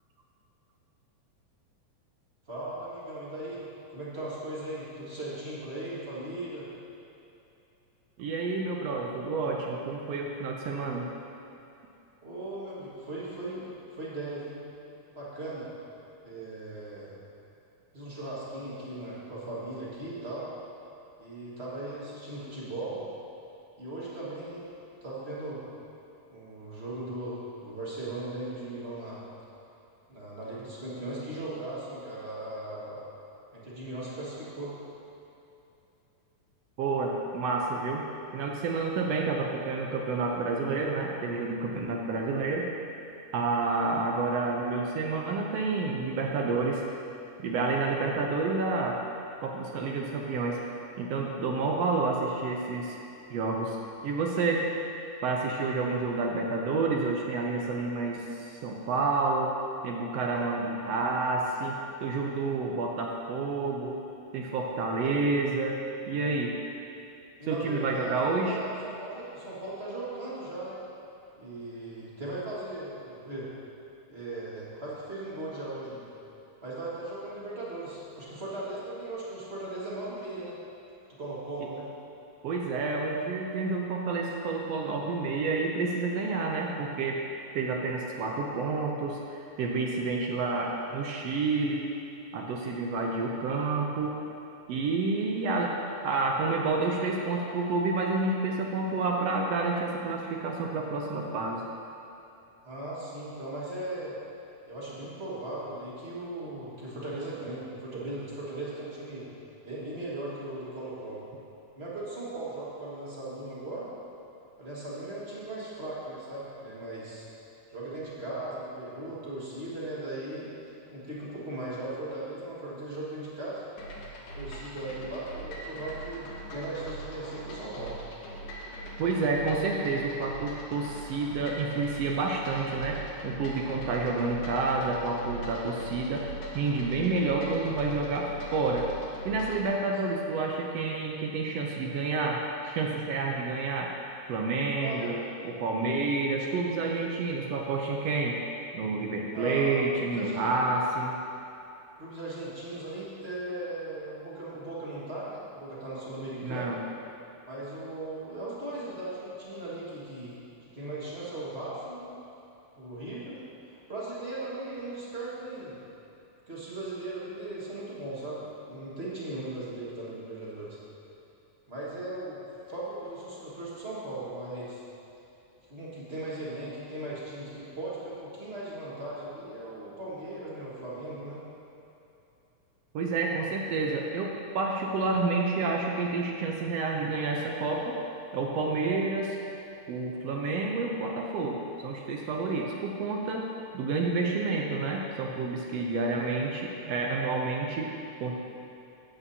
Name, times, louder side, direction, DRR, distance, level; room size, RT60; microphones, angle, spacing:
voice 1, 2.5-3.6 3.9-6.7 12.2-14.6 15.1-15.7 16.2-17.1 17.9-20.5 21.2-23.0 23.8-24.6 25.0-25.6 26.3-29.2 30.1-33.1 33.5-34.7 60.3-60.4 65.0-65.1 67.4-70.8 71.3-73.5 74.1-76.1 76.6-80.6 81.1-81.9 102.6-104.2 104.7-109.3 109.6-111.2 111.7-113.9 114.6-117.2 117.7-123.6 124.3-128.0 144.8-145.3 149.3-150.5 151.9-156.7 157.4-162.1 162.8-163.4 163.9-165.8 166.5-170.8 171.7-174.8 175.7-181.4, right 2 dB, 25° right, -8 dB, 1.4 m, -38 dB
voice 2, 8.2-11.1 36.8-38.1 38.3-42.7 43.3-46.8 47.4-49.0 49.4-50.6 51.0-53.0 53.3-53.8 54.0-54.6 55.2-59.5 59.8-64.0 64.3-65.8 66.1-66.6 67.5-68.6 82.4-87.2 87.5-91.9 92.3-94.2 94.7-95.7 96.0-101.6 129.0-133.0 133.2-136.2 136.5-138.9 139.2-142.4 142.6-143.9 144.3-145.2 145.4-148.4 148.7-151.2 156.4-156.8 182.9-188.0 188.3-189.4 189.9-198.4, right 3 dB, 75° right, 0 dB, 1.5 m, -29 dB
sound 1, 123.8-139.6, right 2 dB, 85° left, 2.8 m, -41 dB
14.0 x 8.4 x 2.8 m, 2.9 s
omnidirectional pair, 3.5 m